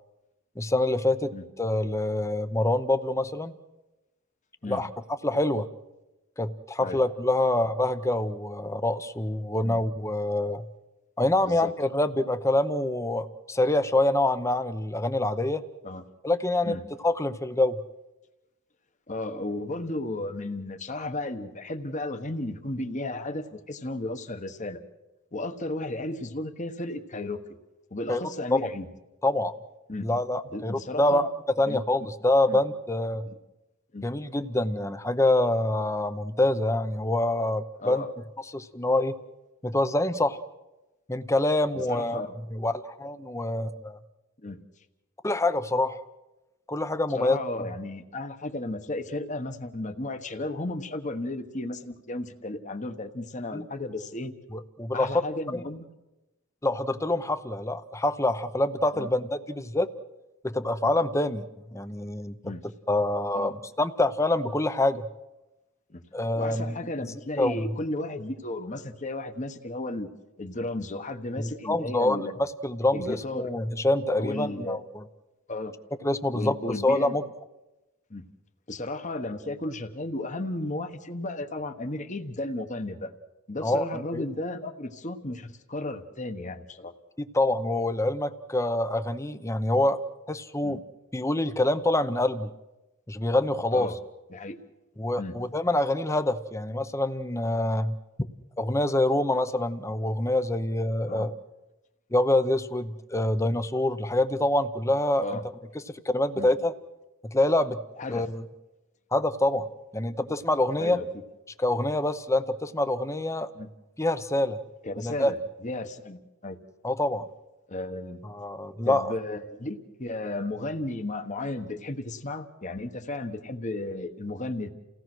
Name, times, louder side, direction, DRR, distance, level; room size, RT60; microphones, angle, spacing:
voice 1, 0.6-3.6 4.7-4.9 5.2-5.7 6.4-10.7 11.2-15.6 16.2-16.8 17.0-17.8 28.1-28.2 28.5-28.6 29.2-29.5 30.0-31.3 31.6-33.3 34.0-38.0 38.5-39.1 39.6-40.4 41.1-42.2 42.5-44.0 45.2-46.0 46.7-47.7 53.5-53.6 54.5-55.2 55.5-55.6 56.6-59.9 60.4-62.4 62.9-65.1 66.1-66.7 67.4-67.7 71.4-75.0 76.0-76.6 76.8-77.2 83.6-84.2 87.3-90.8 91.1-92.5 93.1-93.9 95.0-98.0 98.6-101.3 102.1-105.4 105.9-106.7 107.2-107.8 108.1-108.4 109.1-109.7 109.9-111.0 111.6-113.5 114.0-114.6 115.0-115.3 116.8-117.3 118.3-119.1, left 1 dB, 15° left, 11 dB, 0.8 m, -26 dB
voice 2, 11.4-11.7 15.8-16.0 16.6-16.8 19.1-24.8 25.3-27.4 27.9-28.9 29.9-30.1 30.5-31.3 31.6-31.8 32.5-32.6 33.2-33.4 33.9-34.1 37.8-38.1 41.7-42.3 44.4-44.6 47.1-54.3 54.9-55.9 58.9-59.1 62.4-62.6 63.3-63.6 65.9-66.0 66.3-70.1 70.4-72.4 72.9-73.5 74.2-74.8 75.5-75.7 76.3-77.2 78.1-78.3 78.7-83.1 83.5-86.9 90.6-90.8 93.7-94.0 94.3-94.6 95.2-95.3 101.1-101.3 105.2-105.5 106.3-106.5 108.0-108.3 110.8-111.1 113.5-113.7 114.8-116.6 117.7-118.2 118.8-124.7, left 2 dB, 35° left, 7 dB, 1.3 m, -34 dB
29.0 x 17.0 x 6.2 m, 1.0 s
head